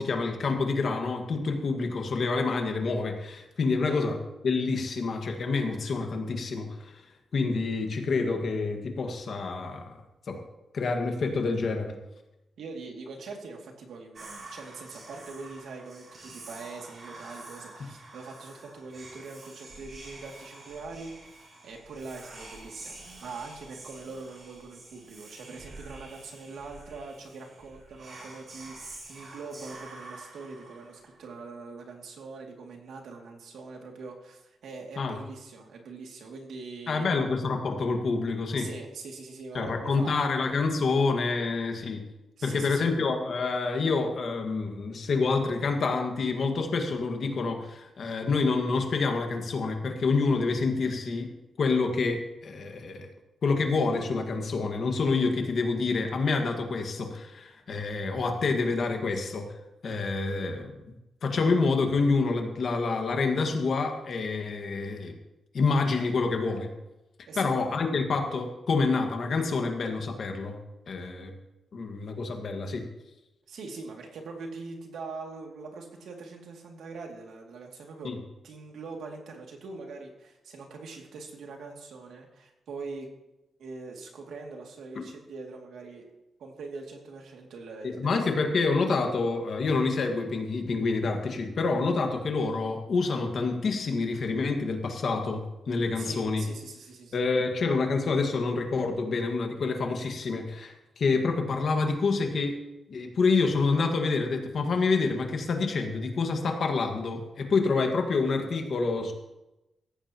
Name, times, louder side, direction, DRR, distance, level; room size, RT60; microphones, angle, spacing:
voice 1, 0.0-4.2 4.4-7.0 7.3-9.9 10.3-10.4 10.7-12.0 35.0-35.2 36.9-38.7 39.5-42.1 42.4-51.3 51.6-53.1 53.4-59.5 59.8-60.8 61.2-65.1 65.5-66.7 67.4-70.6 70.9-71.3 71.7-72.8 78.0-78.2 87.8-96.4 97.1-102.6 102.9-109.1, left 4 dB, 45° left, 4 dB, 1.8 m, -27 dB
voice 2, 12.6-21.1 21.6-37.3 38.6-40.1 42.4-42.9 67.3-67.5 73.5-78.1 78.4-83.1 83.6-86.1 86.4-88.3 96.0-97.3, right 4 dB, 75° right, 1 dB, 2.5 m, -42 dB
Whispering, 14.2-31.3, right 2 dB, 40° right, 3.1 m, -47 dB
17.0 x 15.0 x 3.0 m, 0.98 s
wide cardioid pair, 180°, 0 cm